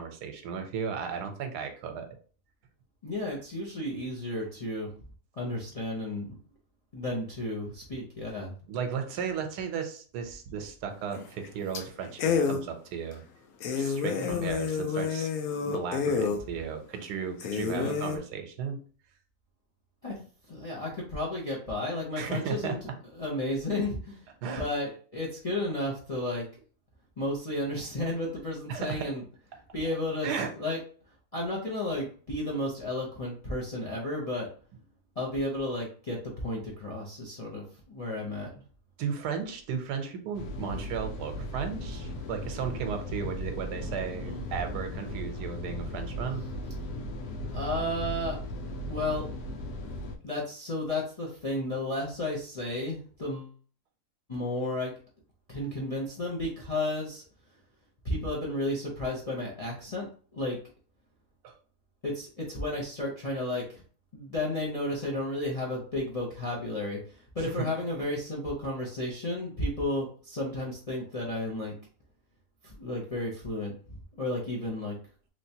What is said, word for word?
conversation with you. I, I don't think I could. Yeah, it's usually easier to understand and than to speak. Yeah. Like let's say let's say this this this stuck up fifty year old French man comes up to you, straight from there, and starts elaborating to you. Could you could you have a conversation? I yeah, I could probably get by. Like my French isn't amazing, but it's good enough to like mostly understand what the person's saying and be able to like. I'm not gonna like be the most eloquent person ever, but I'll be able to like get the point across is sort of where I'm at. Do French, do French people in Montreal look French? Like if someone came up to you, would they, would they say, ever confuse you with being a Frenchman? Uh, well, that's, so that's the thing. The less I say, the more I can convince them, because people have been really surprised by my accent. Like, it's, it's when I start trying to like, then they notice I don't really have a big vocabulary. But if we're having a very simple conversation, people sometimes think that I'm like, like very fluent, or like even like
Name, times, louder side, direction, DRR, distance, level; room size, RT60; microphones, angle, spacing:
voice 1, 0.0-2.1 8.7-13.2 13.7-18.8 22.2-22.9 24.4-24.6 28.7-29.1 30.2-30.5 39.0-46.4 61.4-61.5 67.4-67.7, right 6 dB, 85° right, 5 dB, 1.2 m, -35 dB
voice 2, 3.0-4.9 5.4-6.4 6.9-8.7 14.2-14.4 17.7-17.9 20.0-20.2 20.5-22.8 23.1-26.5 27.2-29.2 29.7-30.3 30.5-30.8 31.3-34.5 35.2-38.6 44.2-44.4 47.5-48.4 48.8-49.3 50.2-53.5 54.3-54.9 55.5-57.2 58.0-60.6 62.0-63.8 64.1-71.7 72.6-74.9, left 1 dB, 45° left, -3 dB, 0.5 m, -33 dB
sound 1, 11.1-11.5 11.8-11.9 12.2-12.6 13.1-13.2 13.6-16.4 16.9-17.0 17.4-18.2, left 6 dB, 70° left, 1.0 m, -29 dB
sound 2, 40.3-50.2, left 1 dB, 85° left, 1.3 m, -37 dB
3.2 x 3.0 x 2.8 m, 0.41 s
omnidirectional pair, 1.7 m